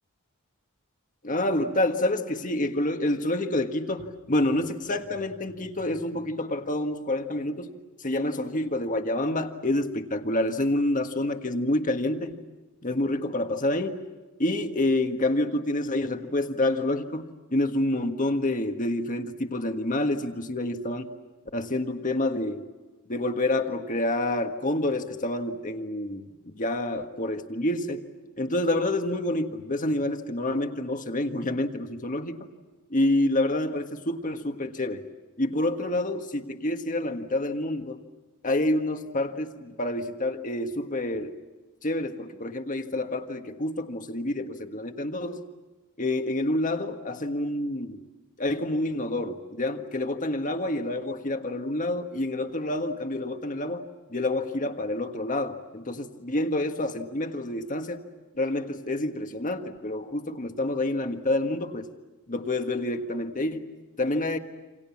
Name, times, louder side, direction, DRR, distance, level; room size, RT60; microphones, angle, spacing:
voice 1, 1.2-7.7 8.0-12.3 12.8-14.0 14.4-21.1 21.5-22.7 23.1-28.0 28.4-32.5 32.9-35.1 35.4-38.0 38.4-41.4 41.8-45.4 46.0-48.0 48.4-53.8 54.1-58.0 58.3-61.9 62.3-63.7 64.0-64.4, left 1 dB, 40° left, 6 dB, 1.7 m, -28 dB
28.5 x 27.0 x 7.3 m, 1.2 s
head